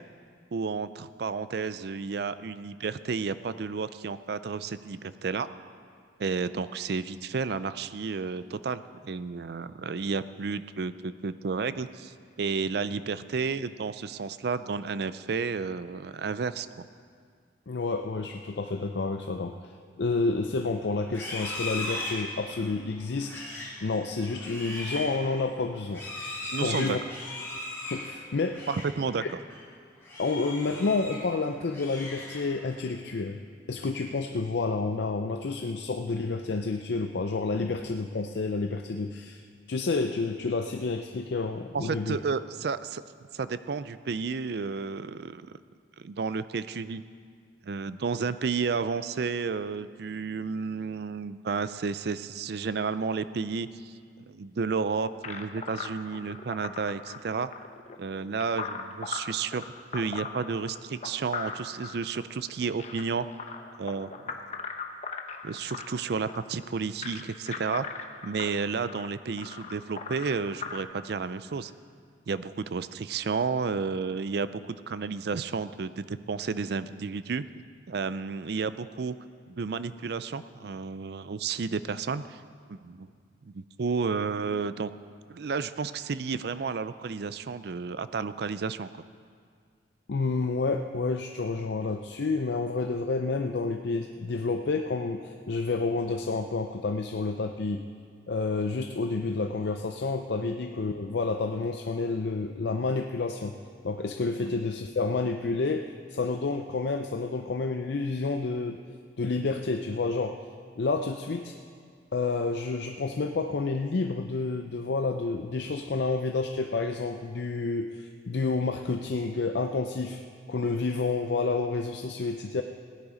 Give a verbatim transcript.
où entre parenthèses, il y a une liberté, il n'y a pas de loi qui encadre cette liberté-là. Et donc, c'est vite fait l'anarchie euh, totale. Et, euh, il n'y a plus de, de, de, de règles. Et la liberté, dans ce sens-là, donne un effet euh, inverse, quoi. Ouais, ouais, je suis tout à fait d'accord avec ça. Donc, euh, c'est bon pour la question, est-ce que la liberté absolue existe? Non, c'est juste une illusion, on n'en a pas besoin. Nous Pour sommes vivre. d'accord. Mais Parfaitement d'accord. on- euh, maintenant, on parle un peu de la liberté intellectuelle. Est-ce que tu penses que voilà, on a, on a tous une sorte de liberté intellectuelle ou pas? Genre la liberté de penser, la liberté de... Tu sais, tu, tu l'as si bien expliqué au, En au fait, début. euh, ça, ça, ça dépend du pays euh, dans lequel tu vis. Euh, dans un pays avancé, euh, du, hum, ben, c'est, c'est, c'est généralement les pays de l'Europe, les États-Unis, le Canada, et cetera. Euh, là, je suis sûr qu'il n'y a pas de restrictions en tout ce- sur tout ce qui est opinion. Euh, surtout sur la partie politique, et cetera. Mais là, dans les pays sous-développés, euh, je pourrais pas dire la même chose. Il y a beaucoup de restrictions, euh, il y a beaucoup de canalisation de, des des pensées des individus, euh, il y a beaucoup de manipulation euh, aussi des personnes. Du coup, euh, donc là, je pense que c'est lié vraiment à la localisation de, à ta localisation, quoi. Hmm, ouais, ouais, je te rejoins là-dessus, mais en vrai de vrai, même dans les pays développés, comme je vais rebondir sur un point que tu as mis sur le tapis euh, juste au début de la conversation, tu avais dit que voilà, tu avais mentionné le- la manipulation. Donc, est-ce que le fait est de se faire manipuler, ça nous donne quand même, ça nous donne quand même une illusion de, de liberté, tu vois, genre, là tout de suite, euh, je, je pense même pas qu'on est libre de, de voilà, de, des choses qu'on a envie d'acheter, par exemple, du dû au marketing intensif que nous vivons voilà, aux réseaux sociaux, et cetera.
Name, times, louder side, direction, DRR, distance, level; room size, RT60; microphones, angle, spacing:
voice 1, 0.5-5.5 6.2-16.9 26.5-27.0 28.7-29.4 41.7-43.0 43.3-45.5 46.0-47.0 47.6-53.9 54.3-57.5 58.0-59.6 59.9-63.3 63.8-64.4 65.4-67.9 68.2-71.7 72.3-77.4 77.9-79.2 79.5-82.4 82.7-83.1 83.4-84.9 85.3-89.0 100.4-100.5 104.4-104.5, right 5 dB, 60° right, 14 dB, 0.4 m, -32 dB
voice 2, 17.7-19.6 20.0-23.4 23.8-26.1 26.6-27.0 27.9-28.7 30.2-33.4 33.7-39.4 39.7-42.2 90.1-97.8 98.3-103.5 103.8-108.8 109.2-110.4 110.8-111.6 112.1-120.2 120.5-122.6, left 3 dB, 65° left, 5 dB, 0.5 m, -29 dB
Livestock farm animals working animals, 21.0-29.0 29.3-29.6 30.0-31.3 31.6-32.7, left 1 dB, 15° left, 3.6 m, -38 dB
sound 1, 55.2-70.8, left 5 dB, 40° left, 0.8 m, -39 dB
17.0 x 9.9 x 5.0 m, 2.1 s
head